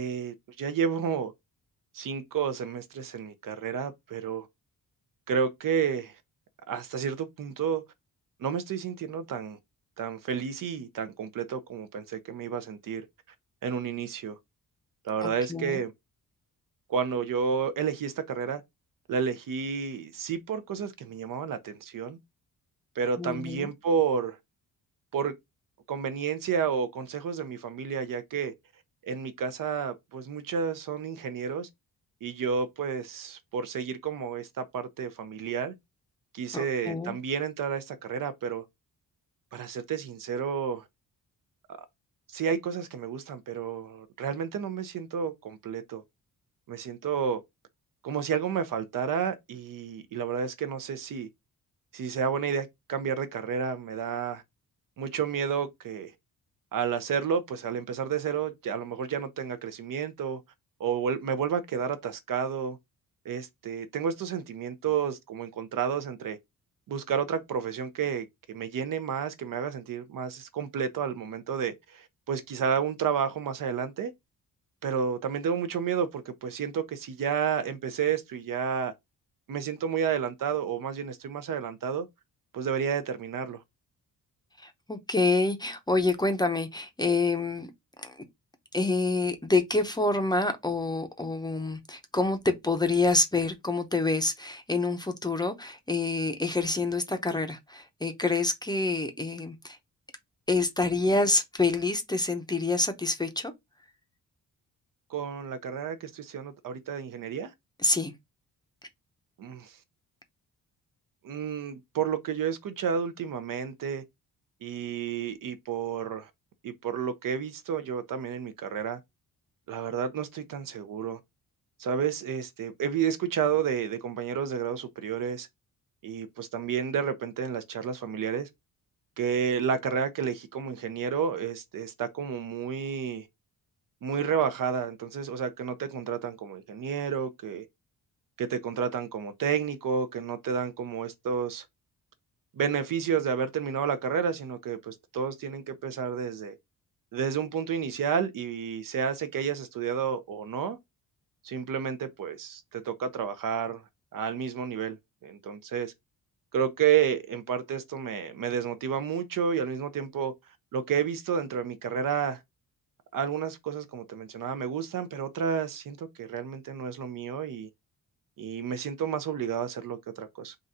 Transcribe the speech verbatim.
Eh, ya llevo cinco semestres en mi carrera, pero creo que hasta cierto punto no me estoy sintiendo tan tan feliz y tan completo como pensé que me iba a sentir en un inicio. La verdad es Okey. que cuando yo elegí esta carrera, la elegí sí por cosas que me llamaban la atención, pero Ujú. también por por conveniencia o consejos de mi familia, ya que en mi casa, pues, muchas son ingenieros y yo, pues, por seguir como esta parte familiar, quise Okey. también entrar a esta carrera, pero para serte sincero, ah, sí hay cosas que me gustan, pero realmente no me siento completo. Me siento como si algo me faltara y y la verdad es que no sé si si sea buena idea cambiar de carrera. Me da mucho miedo que al hacerlo, pues, al empezar de cero, ya a lo mejor ya no tenga crecimiento o vuel me vuelva a quedar atascado. Este, tengo estos sentimientos como encontrados entre buscar otra profesión que que me llene más, que me haga sentir más completo al momento de, pues, quizá un trabajo más adelante, pero también tengo mucho miedo porque, pues, siento que si ya empecé esto y ya me siento muy adelantado, o más bien estoy más adelantado, pues, debería de terminarlo. Okey. Oye, cuéntame, em, eh, ¿de qué forma o o cómo te podrías ver, cómo te ves en un futuro, eh, ejerciendo esta carrera? Eh, ¿crees que, eh, estarías feliz, te sentirías satisfecho? Con la carrera que estoy estudiando ahorita de ingeniería, Sí. mm, mm, por lo que yo he escuchado últimamente y y por y por lo que he visto yo también en mi carrera, la verdad no estoy tan seguro, ¿sabes? Este, he vi he escuchado de de compañeros de grados superiores y, pues, también de repente en las charlas familiares, que la carrera que elegí como ingeniero, este, está como muy muy rebajada. Entonces, o sea, que no te contratan como ingeniero, que que te contratan como técnico, que no te dan como estos beneficios de haber terminado la carrera, sino que, pues, todos tienen que empezar desde desde un punto inicial y se hace que hayas estudiado o no, simplemente, pues, te toca trabajar al mismo nivel. Entonces, creo que en parte esto me me desmotiva mucho y al mismo tiempo lo que he visto dentro de mi carrera, algunas cosas, como te mencionaba, me gustan, pero otras siento que realmente no es lo mío y y me siento más obligado a hacerlo que otra cosa.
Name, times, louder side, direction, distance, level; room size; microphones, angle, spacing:
voice 1, 0.0-1.3 1.9-4.5 5.3-6.1 6.7-7.8 8.4-9.6 10.0-13.1 13.6-14.4 15.0-15.9 16.9-18.6 19.1-22.2 23.0-24.4 25.1-25.4 25.9-28.5 29.0-31.7 32.2-35.7 36.3-38.6 39.5-40.8 42.3-46.0 46.7-47.4 48.0-51.3 51.9-54.4 55.0-56.1 56.7-60.4 60.8-62.8 63.2-66.4 66.9-74.1 74.8-78.9 79.5-82.1 82.5-83.6 105.1-107.5 109.4-109.7 111.2-114.0 114.6-116.3 116.6-119.0 119.7-121.2 121.8-125.5 126.0-128.5 129.2-133.3 134.0-137.6 138.4-141.7 142.6-146.6 147.1-150.8 151.4-153.8 154.1-155.0 155.2-155.9 156.5-160.3 160.7-162.4 163.1-167.7 168.4-170.5, right 7 dB, 60° right, 0.7 m, -31 dB
voice 2, 15.2-15.8 23.2-23.7 36.5-37.2 84.6-87.7 88.0-88.2 88.7-99.8 100.5-103.5 107.8-108.1, left 3 dB, 10° left, 0.6 m, -27 dB
3.9 x 2.5 x 4.1 m
wide cardioid pair, 135°, 37 cm